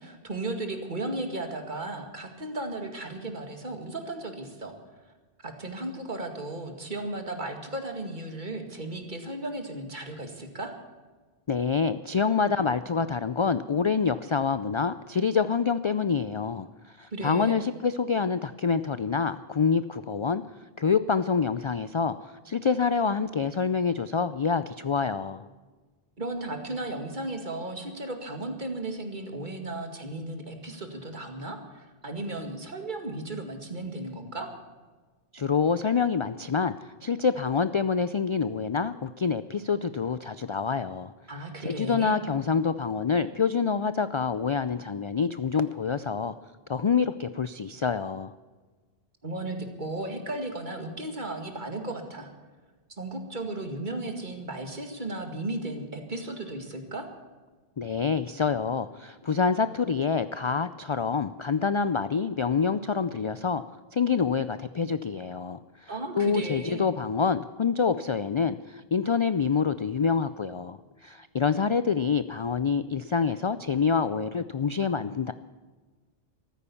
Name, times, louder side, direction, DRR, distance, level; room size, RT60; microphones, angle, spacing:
voice 1, 0.0-4.7 5.4-10.7 17.1-17.6 26.2-34.5 41.3-42.2 49.2-52.3 53.0-57.1 65.9-66.9, right 2 dB, 50° right, 5 dB, 2.2 m, -35 dB
voice 2, 11.5-20.4 20.8-25.5 35.3-41.1 41.6-46.3 46.7-48.3 57.8-63.6 63.9-75.3, left 5 dB, 45° left, 13 dB, 0.4 m, -27 dB
14.0 x 14.0 x 7.1 m, 1.4 s
omnidirectional pair, 1.0 m